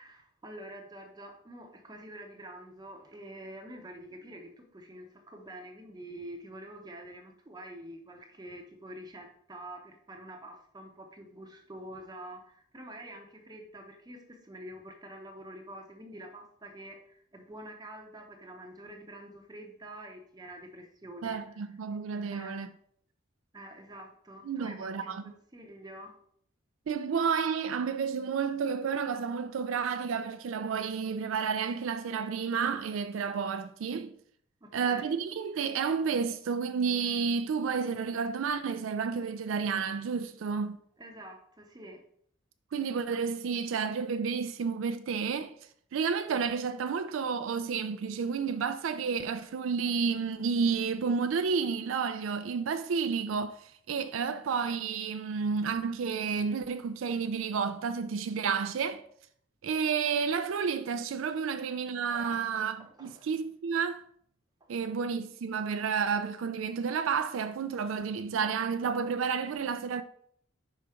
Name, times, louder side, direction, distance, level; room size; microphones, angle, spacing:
voice 1, 0.0-21.6 22.3-22.7 23.5-26.2 34.6-35.2 41.0-42.1 61.3-61.4 62.1-62.4 62.8-63.3, right 1 dB, 20° right, 0.7 m, -47 dB
voice 2, 21.2-22.7 24.4-25.2 26.9-34.1 34.7-40.8 42.7-45.5 45.9-59.0 59.6-64.0 64.7-70.0, right 6 dB, 70° right, 0.4 m, -31 dB
4.9 x 3.8 x 5.6 m
head